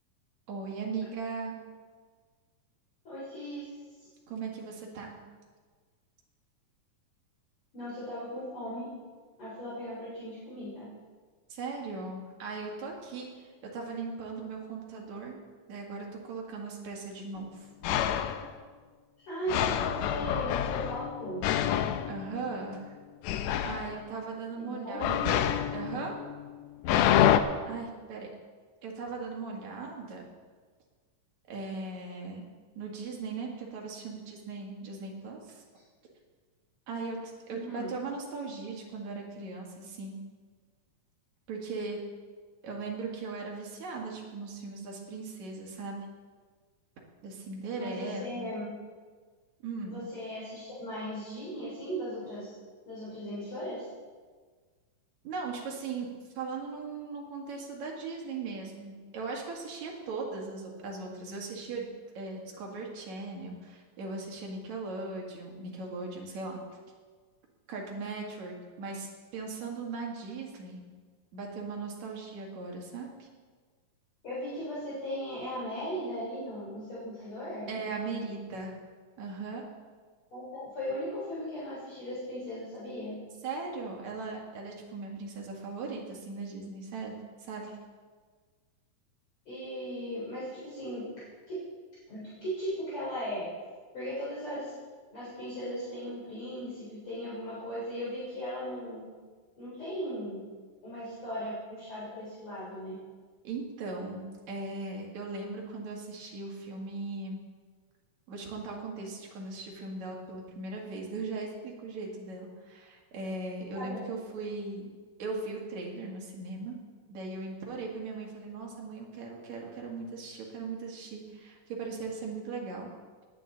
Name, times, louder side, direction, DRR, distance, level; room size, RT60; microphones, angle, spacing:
voice 1, 0.5-1.6 4.3-5.2 11.5-15.4 15.7-17.7 22.1-23.0 23.6-25.2 25.7-26.1 27.7-28.3 28.8-30.3 31.5-32.5 32.8-35.6 36.9-40.2 41.5-42.0 42.6-46.0 47.2-48.5 49.6-50.0 55.2-56.1 56.3-61.9 62.1-66.6 67.7-70.8 71.3-73.3 77.7-78.8 79.2-79.6 83.4-87.1 87.4-87.8 103.4-107.4 108.3-114.9 115.2-116.8 117.1-122.9, right 4 dB, 60° right, -1 dB, 3.1 m, -38 dB
voice 2, 3.0-3.7 4.0-4.1 7.7-8.9 9.4-10.9 19.2-21.4 24.6-25.4 37.5-37.9 47.7-48.7 49.8-52.5 52.9-53.9 74.2-77.7 80.3-83.2 89.5-91.0 91.5-91.6 92.1-93.5 93.9-94.7 95.1-99.0 99.6-100.4 100.8-102.9 113.7-114.0, equal, 40° left, -9 dB, 4.3 m, -37 dB
sound 1, 17.4-17.5 17.8-18.5 19.5-22.8 23.2-24.0 25.0-27.4, left 10 dB, 85° left, 1.6 m, -28 dB
18.5 x 10.0 x 4.0 m, 1.5 s
omnidirectional pair, 3.8 m